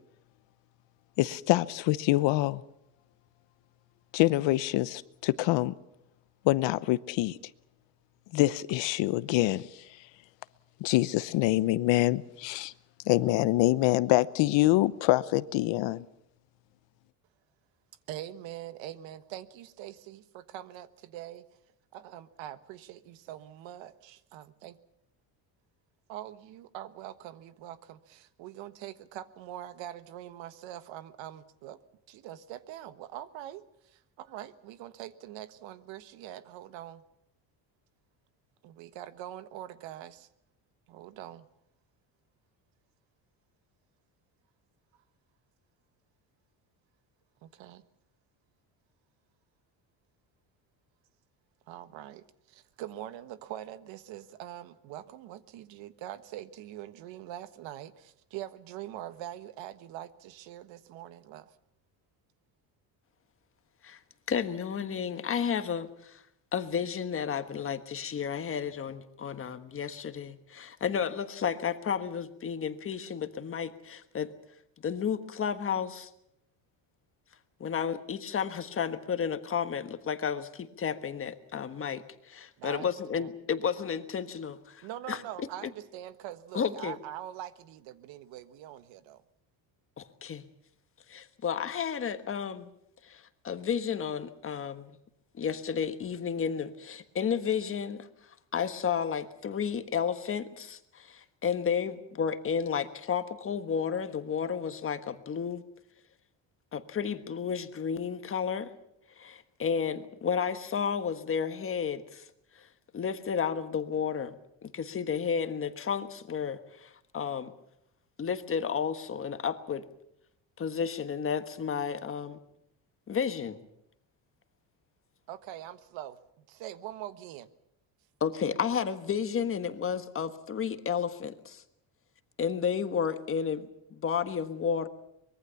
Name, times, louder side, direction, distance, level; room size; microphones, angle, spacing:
voice 1, 1.2-2.6 4.1-5.7 6.4-7.4 8.3-9.8 10.8-12.7 13.1-16.1, left 17 dB, 75° left, 1.0 m, -25 dB
voice 2, 18.1-21.4 21.9-24.7 26.1-31.8 32.1-37.0 38.6-40.3 40.9-41.5 47.4-47.8 51.7-61.5 82.6-83.3 84.8-89.2 125.3-127.5, right 12 dB, 80° right, 1.5 m, -43 dB
voice 3, 64.3-66.2 66.5-74.3 74.8-76.1 77.6-85.7 86.5-86.9 90.0-90.5 91.1-92.7 93.0-95.0 95.3-98.1 98.5-105.6 106.7-108.7 109.2-112.3 112.5-112.7 112.9-114.4 114.6-117.5 118.2-119.8 120.6-122.4 123.1-123.6 128.2-131.6 132.4-134.9, left 7 dB, 30° left, 1.4 m, -32 dB
24.0 x 22.0 x 7.1 m
cardioid pair, 160°, 44 cm